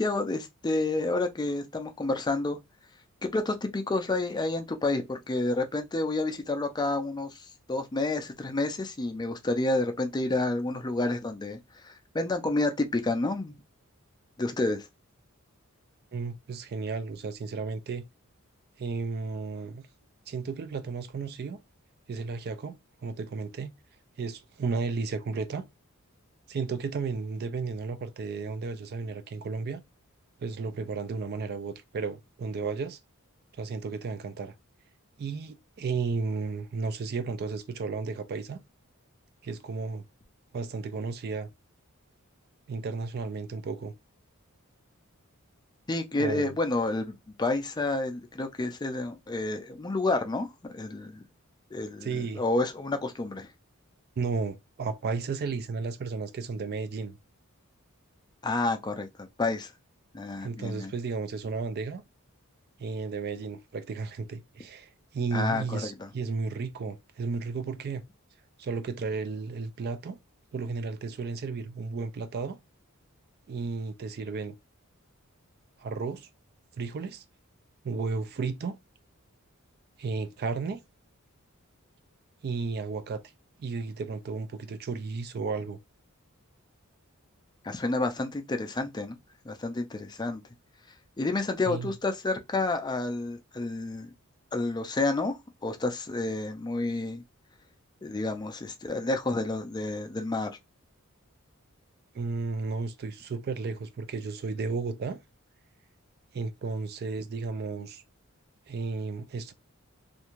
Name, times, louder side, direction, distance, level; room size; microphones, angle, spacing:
voice 1, 0.0-2.6 3.2-13.5 14.4-14.9 45.9-51.2 51.7-53.5 58.4-59.7 60.1-60.9 65.3-66.1 87.6-89.2 89.4-90.4 91.2-94.1 94.5-97.2 98.0-100.5, left 2 dB, 20° left, 0.4 m, -30 dB
voice 2, 16.1-18.0 18.8-19.8 20.3-21.6 22.1-22.8 23.0-23.7 24.2-25.6 26.5-29.8 30.4-33.0 33.6-34.5 35.2-38.6 39.4-40.0 40.5-41.5 42.7-43.9 46.2-46.5 52.0-52.4 54.2-57.2 60.4-62.0 62.8-68.0 68.6-70.2 70.5-72.6 73.5-74.5 75.8-76.3 76.8-77.2 77.8-78.8 80.0-80.8 82.4-83.2 83.6-85.8 91.7-91.9 102.1-105.2 106.3-108.0 108.7-109.5, right 4 dB, 50° right, 0.4 m, -33 dB
2.5 x 2.2 x 2.9 m
head